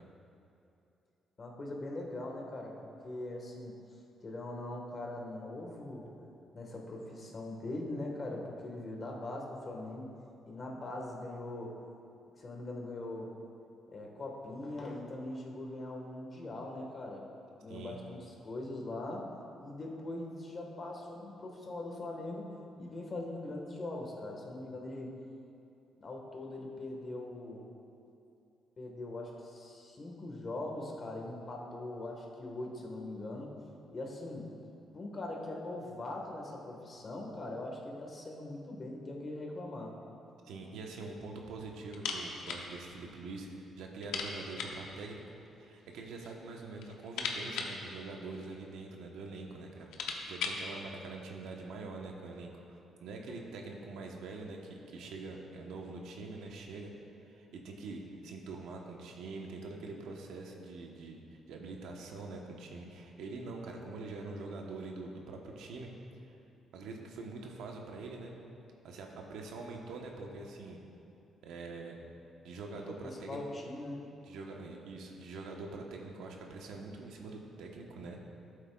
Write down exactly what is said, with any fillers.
É uma coisa bem legal, né, cara? Porque, assim, querendo ou não, é um cara novo nessa profissão dele, né, cara? Porque ele veio da base do Flamengo e na base ganhou, se eu não me engano, ganhou é, Copinha e também chegou a ganhar o Mundial, né, cara? Ganhou Sim. bastantes coisas lá e depois disso já passou pro profissional do Flamengo e vem fazendo grandes jogos, cara. Se eu não me engano, ele, ao todo ele perdeu. Perdeu, acho que cinco jogos, cara, e empatou, acho que oito, se eu não me engano. E assim, pra um cara que é novato nessa profissão, cara, eu acho que ele tá se saindo muito bem, não tem o que reclamar. Sim, e assim, um ponto positivo que eu, que eu acho desse Felipe Luiz, já que ele era jogador e já tá técnico, é que ele já sabe mais ou menos a convivência, né, dos jogadores ali dentro, né, do elenco, né, cara? Já tem aquela, aquela intimidade maior, né, com o elenco. Não é aquele técnico mais velho, né, que, que chega, é novo no time, né, chega e tem que se enturmar com o time, tem todo aquele processo de, de, de habilitação, né, com o time. Ele não, cara, como ele já era um jogador ali do, do próprio time, acredito que foi muito fácil para ele, né? Assim, a, a pressão aumentou, né? Porque assim, é, de jogador Pro para principal técnico, time, né? de jogador, isso, de jogador para técnico, eu acho que a pressão é muito em cima do técnico, né?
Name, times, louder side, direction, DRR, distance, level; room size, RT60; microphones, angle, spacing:
voice 1, 1.4-3.7 4.2-6.1 6.5-10.1 10.5-11.7 12.4-13.3 13.9-17.2 17.6-18.2 18.4-19.3 19.6-22.5 22.8-25.2 26.0-27.6 28.8-33.5 33.9-34.5 34.9-39.9 72.8-74.1, left 2 dB, 40° left, 0 dB, 1.5 m, -41 dB
voice 2, 40.4-43.5 43.8-45.2 45.6-56.9 57.2-61.2 61.5-65.9 66.7-68.3 68.8-70.8 71.4-72.0 72.4-73.4 74.3-78.2, right 3 dB, 85° right, 1 dB, 1.0 m, -44 dB
sound 1, 41.9-42.7 43.0-43.1 43.4-43.5 44.0-44.9 45.8-46.4 46.7-48.7 49.4-49.5 49.7-50.7, left 5 dB, 90° left, 0.8 m, -39 dB
13.5 x 8.0 x 2.4 m, 2.7 s
cardioid pair, 90°, 0 cm